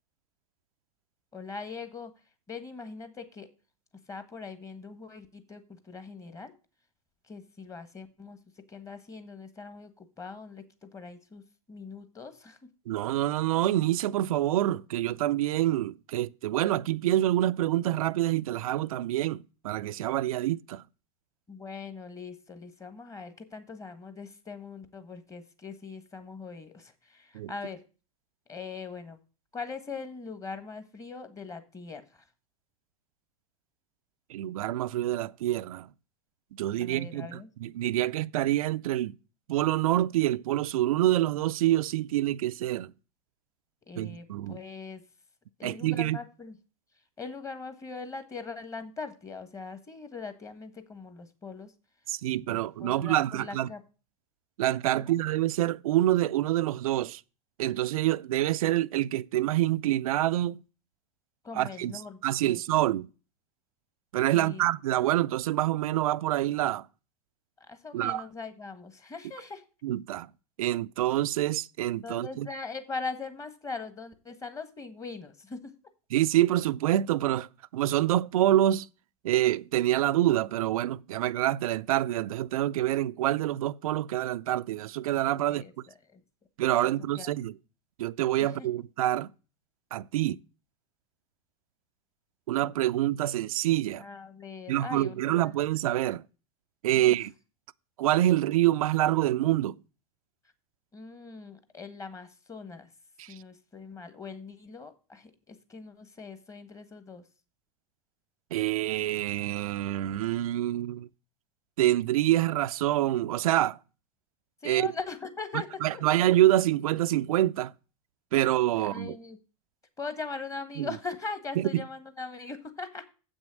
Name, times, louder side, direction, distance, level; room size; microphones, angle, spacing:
voice 1, 1.3-2.1 2.5-3.5 4.1-6.5 7.3-8.4 8.7-11.4 11.7-12.7 21.5-27.8 28.5-29.2 29.5-32.2 36.8-37.5 43.9-45.0 45.6-46.5 47.2-51.7 52.5-53.8 54.9-55.1 61.4-62.2 62.4-62.6 64.3-64.7 67.7-69.6 72.0-75.7 85.4-86.2 86.8-87.3 88.4-88.7 93.9-95.5 96.9-97.1 100.9-102.9 103.3-107.2 114.6-116.2 118.4-119.4 120.0-123.1, left 4 dB, 15° left, 1.5 m, -41 dB
voice 2, 12.9-20.8 27.3-27.5 34.3-35.9 36.6-39.2 39.5-42.9 44.0-44.6 45.6-46.2 52.1-53.7 54.6-57.2 57.6-60.6 61.5-61.9 62.2-63.1 64.1-66.9 67.9-68.2 69.8-70.3 70.6-72.5 76.1-78.9 79.2-85.6 86.6-87.6 88.0-89.3 89.9-90.4 92.5-94.0 94.7-96.2 96.8-97.3 98.0-99.8 103.2-103.4 108.5-111.1 111.8-113.8 114.6-114.9 115.8-117.7 118.3-119.2 120.8-120.9 121.6-121.8, right 14 dB, 80° right, 0.4 m, -26 dB
7.9 x 6.2 x 7.5 m
hypercardioid pair, 115°, 18 cm